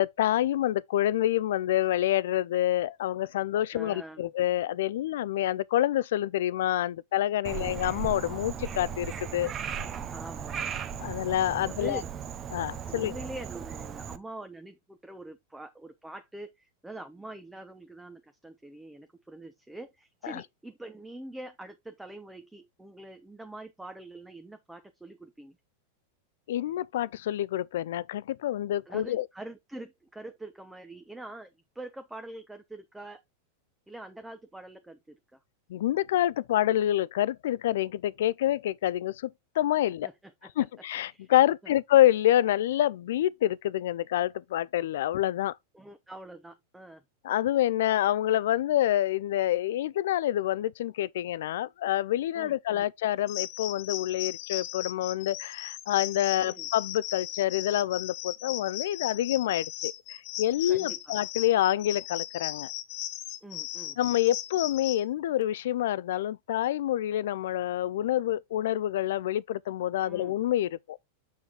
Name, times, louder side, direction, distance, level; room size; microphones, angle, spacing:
voice 1, 0.0-9.5 11.0-12.0 12.5-13.2 20.2-20.4 26.5-29.3 35.7-40.1 40.6-45.5 47.2-62.7 64.0-71.0, left 13 dB, 70° left, 0.3 m, -27 dB
voice 2, 3.7-4.3 7.5-7.7 10.1-10.8 11.6-12.1 12.9-25.6 28.9-33.2 33.9-35.4 40.0-40.5 41.1-41.3 41.6-41.7 45.7-47.0 52.3-52.9 56.4-56.7 60.7-61.2 63.4-64.0 70.0-70.4, right 2 dB, 5° right, 0.8 m, -44 dB
Frog, 7.4-14.2, right 8 dB, 30° right, 0.9 m, -37 dB
sound 1, 53.3-65.0, left 14 dB, 50° left, 0.9 m, -37 dB
7.1 x 4.6 x 3.5 m
hypercardioid pair, 100°, 0 cm